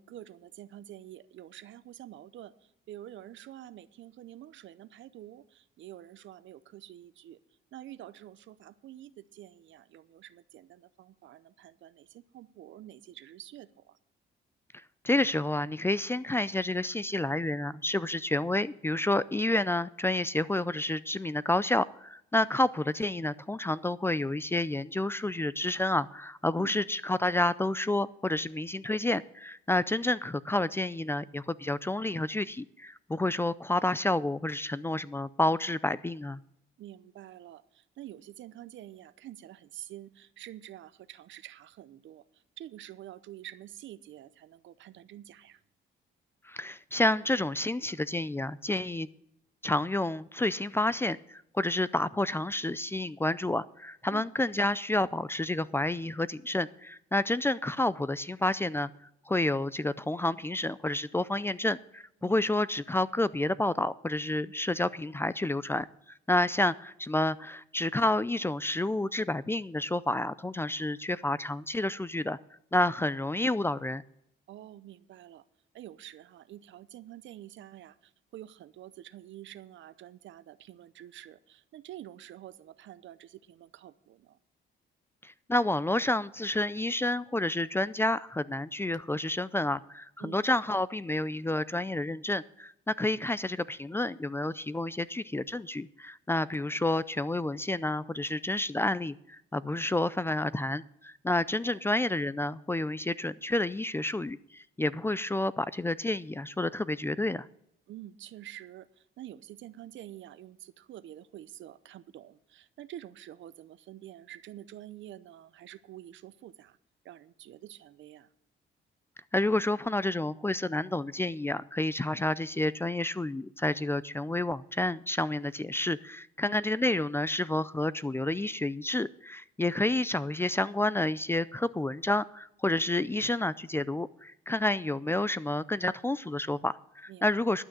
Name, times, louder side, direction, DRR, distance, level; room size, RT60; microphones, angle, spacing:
voice 1, 0.0-7.4 7.7-14.0 22.3-22.5 26.5-26.8 36.8-45.6 54.1-54.3 62.2-62.3 74.5-75.4 75.7-84.4 90.2-90.4 96.4-96.9 101.3-101.8 107.9-116.8 117.0-118.3 126.4-126.7 137.1-137.6, right 12 dB, 70° right, 15 dB, 0.7 m, -48 dB
voice 2, 14.7-36.4 46.4-49.1 49.6-58.9 59.3-72.4 72.7-74.0 85.2-107.5 119.3-137.6, left 1 dB, 10° left, 17 dB, 0.4 m, -29 dB
12.0 x 6.3 x 8.2 m, 0.77 s
cardioid pair, 90°, 20 cm